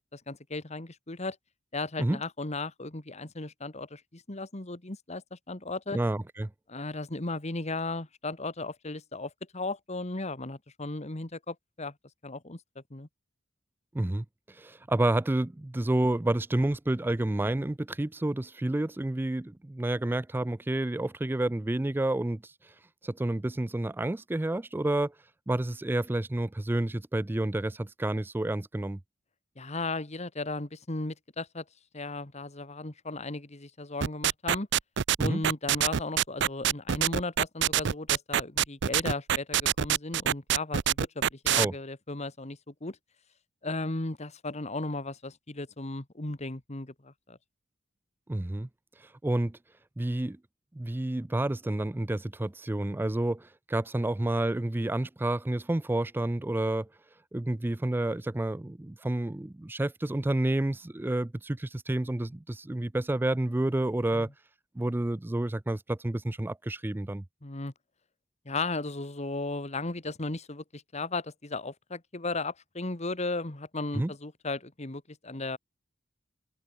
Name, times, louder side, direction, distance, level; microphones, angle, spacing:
voice 1, 0.1-1.4 1.7-6.0 6.7-11.9 12.2-13.1 29.6-31.6 31.9-34.7 35.2-43.0 43.6-47.4 67.4-67.7 68.5-75.6, left 2 dB, 35° left, 1.7 m, -36 dB
voice 2, 5.9-6.5 13.9-25.2 25.5-29.0 35.2-35.4 41.6-41.7 48.3-48.7 49.0-49.6 50.0-50.4 50.7-56.9 57.3-64.3 64.8-67.2 73.9-74.1, right 1 dB, 10° right, 0.4 m, -29 dB
sound 1, 34.0-41.7, right 10 dB, 60° right, 0.5 m, -25 dB
head